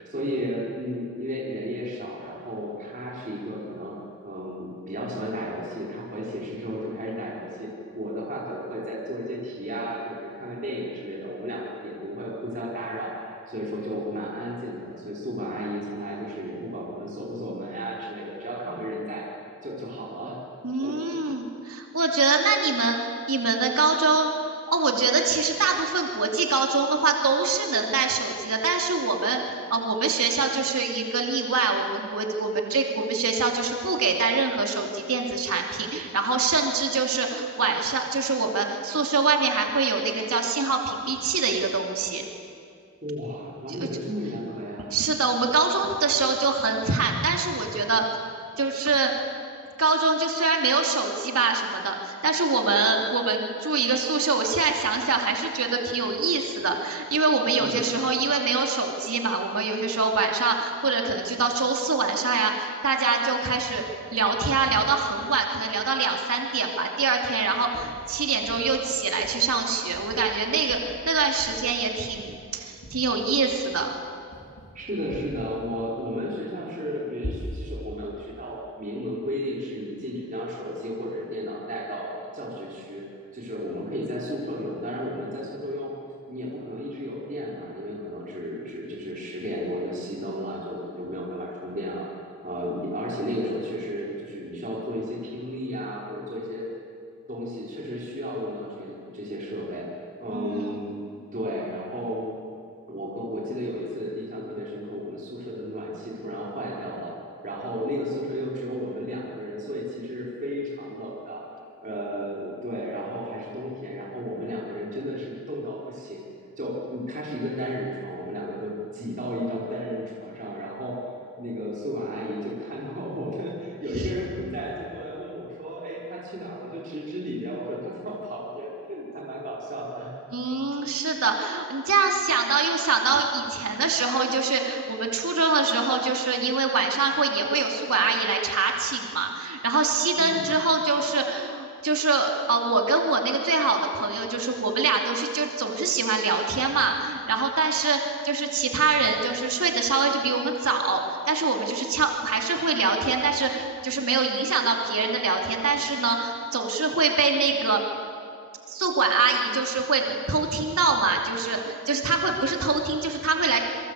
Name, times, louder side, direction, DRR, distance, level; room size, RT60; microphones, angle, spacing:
voice 1, 0.0-4.0 4.2-7.7 7.9-19.3 19.6-20.4 20.8-21.2 43.0-45.0 57.6-57.9 74.8-83.0 83.3-85.9 86.3-92.1 92.4-96.7 97.3-99.9 100.2-100.9 101.3-102.3 102.9-107.1 107.4-111.4 111.8-116.3 116.6-121.0 121.4-130.1 140.2-140.5, equal, 35° right, -4 dB, 5.0 m, -33 dB
voice 2, 20.6-24.3 24.7-42.2 43.8-43.9 44.9-48.0 48.6-49.1 49.8-63.8 64.1-73.9 100.3-100.8 123.9-124.1 130.3-157.8 158.7-163.6, right 4 dB, 90° right, 2 dB, 2.7 m, -24 dB
neighbour's footsteps, 67.7-68.1 68.5-68.8 69.2-69.5 69.9-70.4 70.7-71.0 71.4-71.8 72.1-72.5 72.8-73.1 73.6-74.0 74.3-74.8 75.1-75.5 77.2-77.8, equal, 75° left, 4.3 m, -40 dB
28.5 x 23.5 x 8.3 m, 2.4 s
head